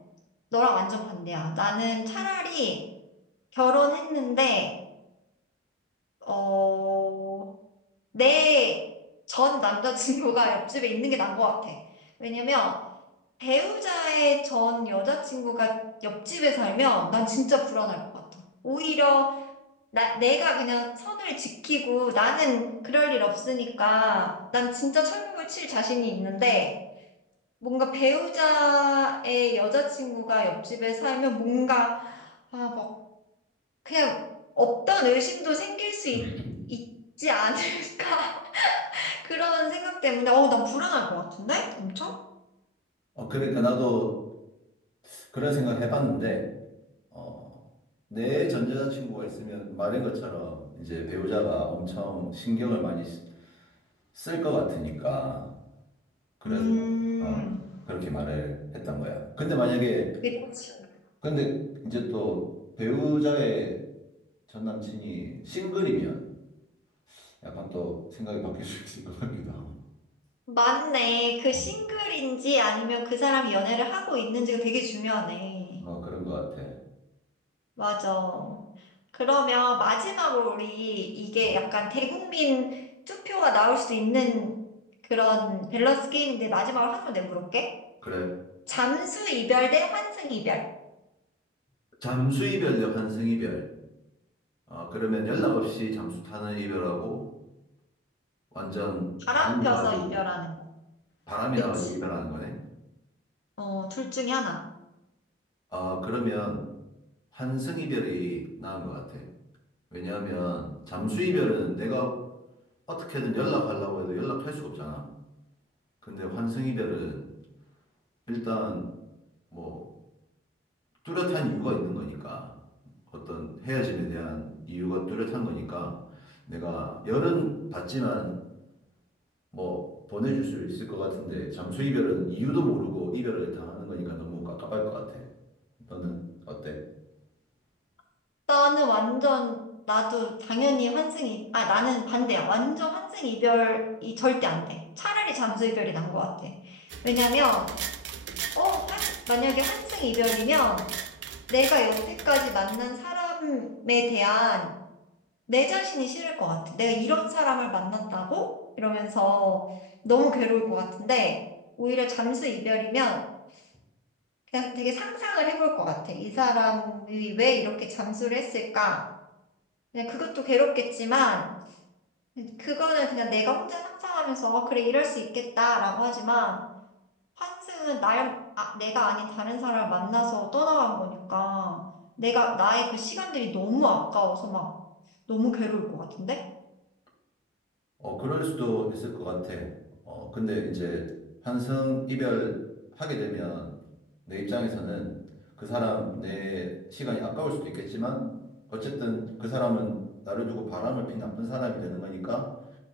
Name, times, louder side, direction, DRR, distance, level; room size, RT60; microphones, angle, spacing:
voice 1, 0.5-2.8 3.5-4.8 6.2-7.5 8.1-8.8 9.3-11.8 12.2-12.8 13.4-18.1 18.6-19.4 19.9-26.8 27.6-32.9 33.9-34.2 34.6-36.2 36.7-36.8 37.2-42.2 56.4-57.6 60.5-60.9 70.5-75.8 77.8-78.6 79.2-84.6 85.1-87.7 88.7-90.7 99.3-100.5 101.6-101.9 103.6-104.6 138.5-139.6 139.9-147.7 148.6-150.8 151.5-154.7 155.5-159.7 160.0-161.4 161.8-163.3 164.5-169.1 169.9-171.5 172.4-176.6 177.4-181.8 182.2-184.7 185.3-186.4, left 3 dB, 70° left, 3 dB, 0.6 m, -25 dB
voice 2, 36.1-36.5 43.2-44.2 45.0-46.5 47.1-47.6 48.1-53.2 54.1-55.5 56.4-56.8 57.2-57.5 57.9-60.2 61.2-62.4 62.8-63.8 64.5-66.2 67.1-69.7 71.5-71.6 75.8-76.7 88.0-88.4 92.0-93.7 94.7-97.3 98.5-100.2 101.3-102.6 105.7-106.6 107.3-109.2 109.9-112.2 112.9-115.1 116.1-117.3 118.3-118.9 119.5-119.8 121.0-122.5 123.1-126.0 126.2-128.4 129.5-135.2 135.9-136.8 188.0-189.7 190.1-191.1 191.4-192.6 193.0-193.7 194.3-195.2 195.6-198.4 198.7-200.0 200.3-202.5, equal, 25° left, -2 dB, 2.4 m, -30 dB
sound 1, 146.9-152.8, right 9 dB, 75° right, 0.5 m, -36 dB
11.5 x 7.1 x 2.4 m, 0.90 s
head